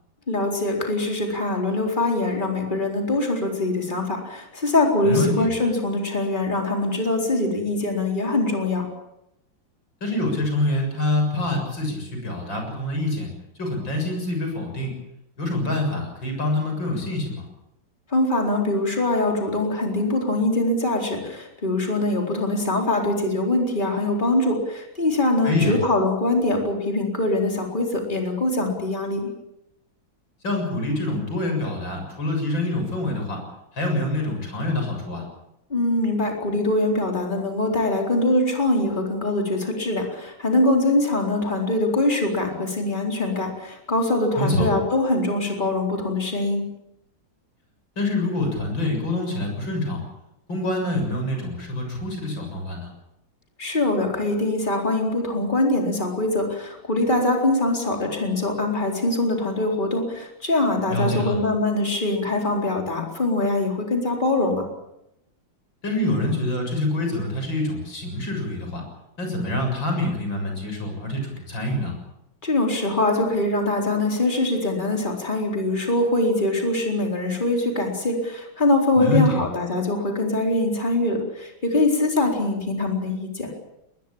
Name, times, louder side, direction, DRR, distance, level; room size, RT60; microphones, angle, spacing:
voice 1, 0.3-8.9 18.1-29.3 35.7-46.6 53.6-64.6 72.4-83.5, left 2 dB, 25° left, 2 dB, 4.4 m, -23 dB
voice 2, 5.0-5.5 10.0-13.3 13.6-14.9 15.4-17.4 25.4-25.8 30.4-33.4 33.7-35.2 44.4-44.7 48.0-50.0 50.5-52.9 60.9-61.4 65.8-68.8 69.2-71.9 79.0-79.4, left 1 dB, 75° left, 3 dB, 7.9 m, -25 dB
21.0 x 20.5 x 8.9 m, 0.84 s
omnidirectional pair, 2.1 m